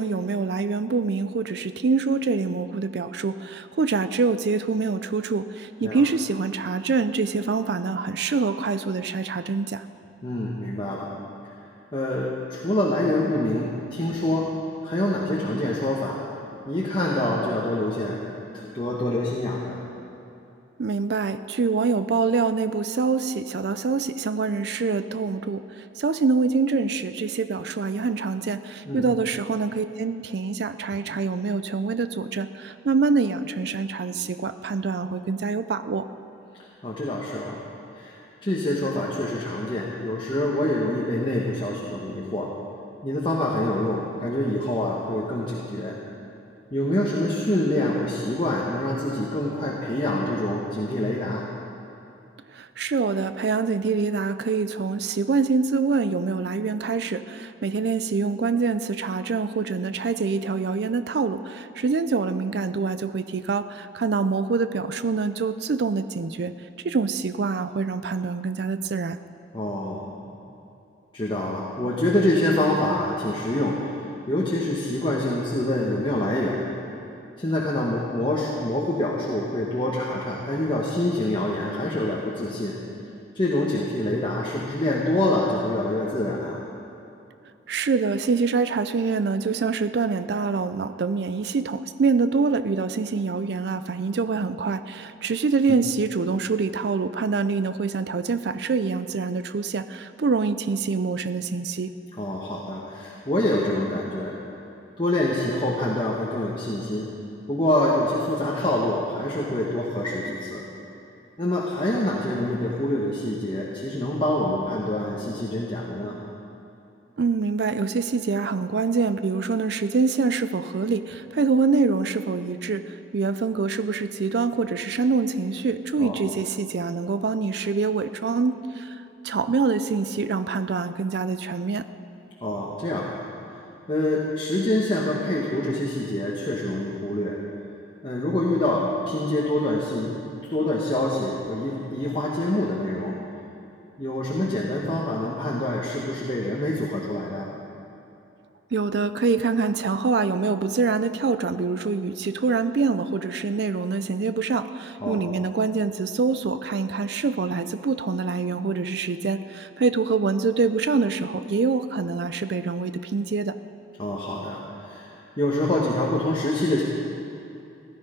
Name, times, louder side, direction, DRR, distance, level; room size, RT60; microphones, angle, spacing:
voice 1, 0.0-9.8 20.8-36.1 52.5-66.5 66.8-69.2 87.7-101.9 117.2-131.8 148.7-163.6, right 4 dB, 60° right, 12 dB, 0.4 m, -25 dB
voice 2, 10.2-11.1 11.9-14.5 14.8-16.2 16.7-18.2 18.5-19.8 28.8-29.0 36.8-37.6 37.9-42.5 43.0-46.0 46.7-51.4 69.5-70.1 71.1-73.9 74.3-76.6 77.4-82.8 83.3-86.6 102.2-104.4 105.0-107.1 107.5-110.6 111.4-116.2 126.0-126.2 132.4-133.3 133.9-137.4 138.0-140.1 140.5-143.2 144.0-147.5 155.0-155.2 164.0-166.8, left 1 dB, 25° left, -4 dB, 1.2 m, -26 dB
16.0 x 12.5 x 5.1 m, 2.7 s
head